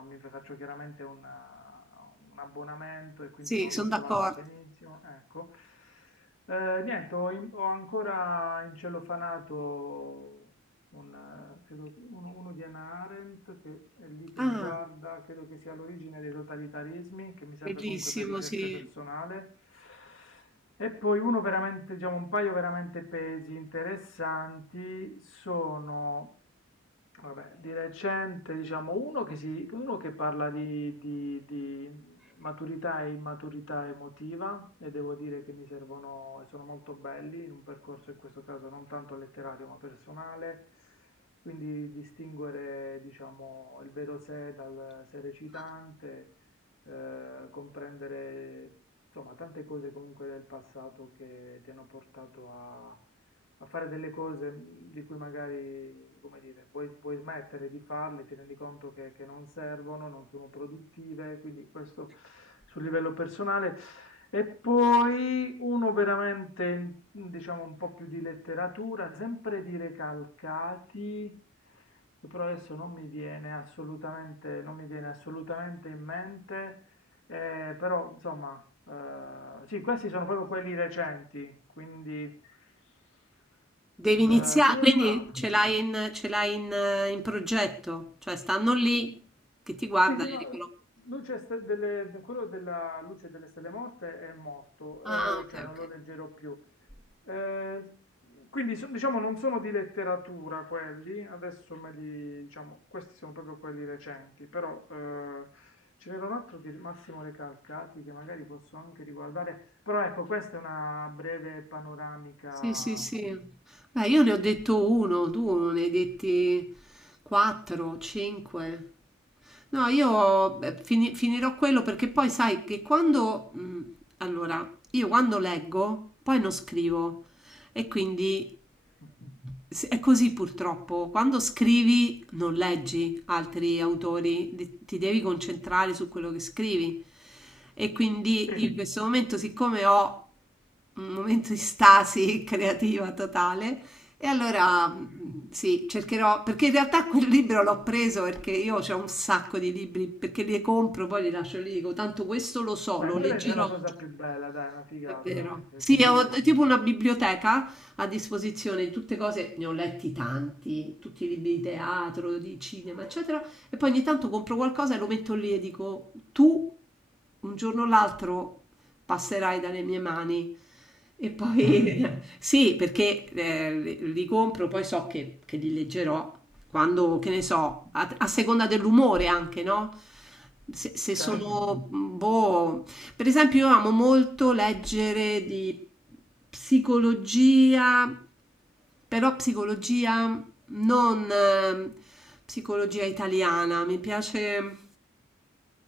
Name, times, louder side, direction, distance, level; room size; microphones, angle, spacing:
voice 1, 0.0-6.1 6.5-10.5 10.9-20.5 20.8-26.3 27.2-40.6 41.4-46.2 46.8-48.7 49.1-53.0 53.6-71.4 72.3-76.8 77.3-82.6 84.2-85.2 90.1-90.6 91.0-96.6 97.2-97.9 98.3-105.7 106.0-113.3 129.0-129.3 138.5-138.6 153.0-156.3 171.5-171.8 181.1-181.6, left 2 dB, 75° left, 3.2 m, -36 dB
voice 2, 3.5-4.3 14.4-14.7 17.6-18.9 84.0-89.2 89.7-90.3 90.5-90.7 95.0-95.7 112.6-113.4 113.9-116.7 117.3-118.8 119.7-123.9 124.2-124.7 124.9-127.2 127.5-128.5 129.4-136.9 137.2-140.2 141.0-153.7 155.2-166.0 166.3-166.7 167.4-168.5 169.1-170.5 171.2-176.4 176.7-180.4 180.7-185.8 186.5-188.2 189.1-191.9 192.5-194.8, equal, ahead, 1.0 m, -26 dB
21.5 x 9.7 x 4.8 m
head